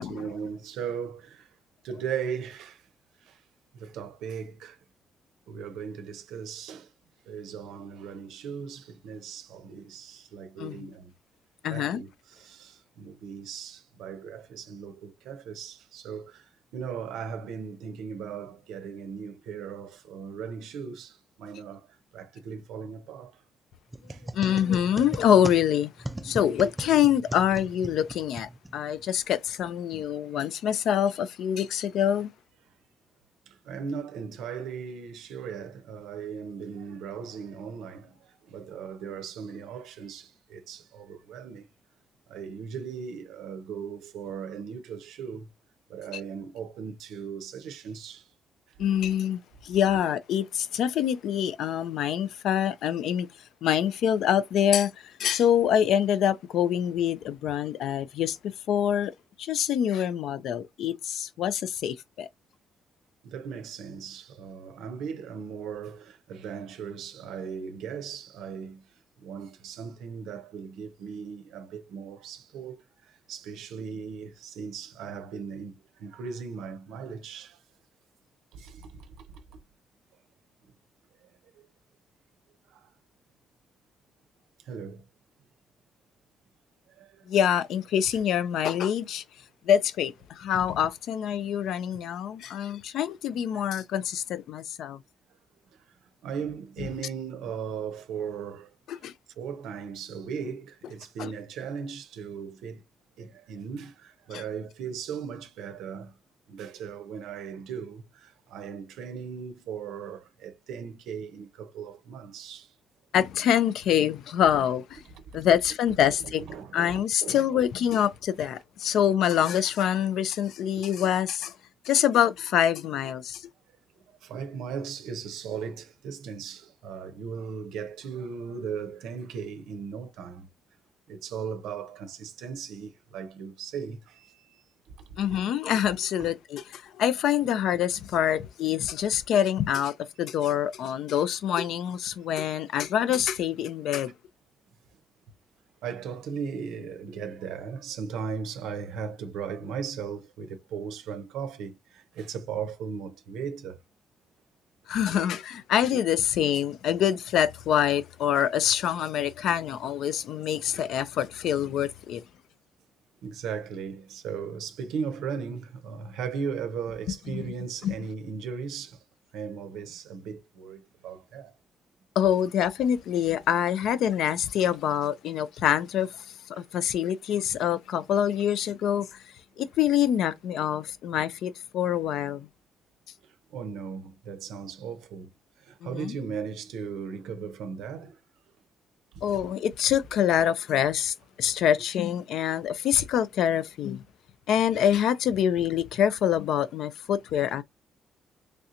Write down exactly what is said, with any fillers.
Mm, so today the topic we are going to discuss is on running shoes, fitness, hobbies like Mm. reading and Uh-huh. writing, movies, biographies, and local cafes. So, you know, I have been thinking about getting a new pair of uh, running shoes. Mine are practically falling apart. Mm-hmm. Oh, really? So, what kind are you looking at? I just got some new ones myself a few weeks ago. I am not entirely sure yet. Uh, I am been browsing online, but uh, there are so many options. It's overwhelming. I usually uh, go for a neutral shoe, but I am open to suggestions. Mm, yeah, it's definitely a minefield. Um, I mean, minefield out there. So I ended up going with a brand I've used before, just a newer model. It was a safe bet. That makes sense. Uh, I'm a bit uh, more adventurous, I guess. I want something that will give me a bit more support, especially since I have been in- increasing my mileage. Hello. Yeah, increasing your mileage. That's great. How often are you running now? I'm trying to be more consistent myself. I am aiming uh, for four times a week. It's been a challenge to fit it in, but I feel so much better better when I do. I am training for a ten k in a couple of months. At ten k, wow, that's fantastic. I'm still working up to that. So, my longest run recently was just about five miles. Five miles is a solid distance. Uh, you will get to the ten k in no time. It's all about consistency, like you said. Mm-hmm, absolutely. I find the hardest part is just getting out of the door on those mornings when I'd rather stayed in bed. I totally uh, get that. Sometimes I have to bribe myself with a post run coffee. It's a powerful motivator. I do the same. A good flat white or a strong Americano always makes the effort feel worth it. Exactly. So, speaking of running, uh, have you ever experienced any injuries? I am always a bit worried about that. Oh, definitely. I had a nasty about, you know, plantar f- facilities a couple of years ago. It really knocked me off my feet for a while. Oh no, that sounds awful. How did hmm you manage to recover from that? Oh, it took a lot of rest, stretching, and physical therapy. And I had to be really careful about my footwear.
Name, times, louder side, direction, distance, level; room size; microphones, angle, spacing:
voice 1, 0.0-1.5 1.8-2.9 3.2-3.4 3.7-4.8 5.5-6.9 7.3-11.1 11.7-23.4 24.1-24.2 33.5-41.7 42.3-45.5 45.9-48.3 63.2-68.8 69.2-77.6 78.5-79.4 81.5-81.7 82.7-82.9 84.7-85.1 86.9-87.2 93.5-93.7 96.2-99.1 99.4-102.8 103.2-106.1 106.5-112.7 116.0-117.6 118.9-119.0 121.0-121.1 124.2-130.5 131.1-134.6 135.1-135.2 136.2-136.3 145.8-153.8 155.1-155.3 160.4-160.5 163.2-169.0 169.3-171.5 176.5-176.6 179.6-179.7 183.2-185.3 185.6-188.2 189.1-189.3, right 6 dB, 85° right, 0.5 m, -38 dB
voice 2, 10.6-10.9 11.6-12.0 24.3-25.9 26.2-32.3 48.8-53.3 53.6-54.9 55.2-58.4 58.7-59.1 59.4-62.3 87.3-89.2 89.7-95.0 98.9-99.1 101.2-101.3 104.3-104.4 113.1-115.0 115.3-116.4 116.7-121.5 121.9-123.5 135.2-144.1 154.9-162.2 167.3-167.4 167.8-167.9 172.2-176.1 176.6-179.2 179.6-182.5 185.8-186.1 189.2-194.0 194.5-197.6, left 9 dB, 80° left, 0.4 m, -25 dB
sound 1, 23.9-29.0, right 1 dB, 15° right, 0.4 m, -38 dB
3.2 x 2.8 x 2.4 m
cardioid pair, 90°, 0 cm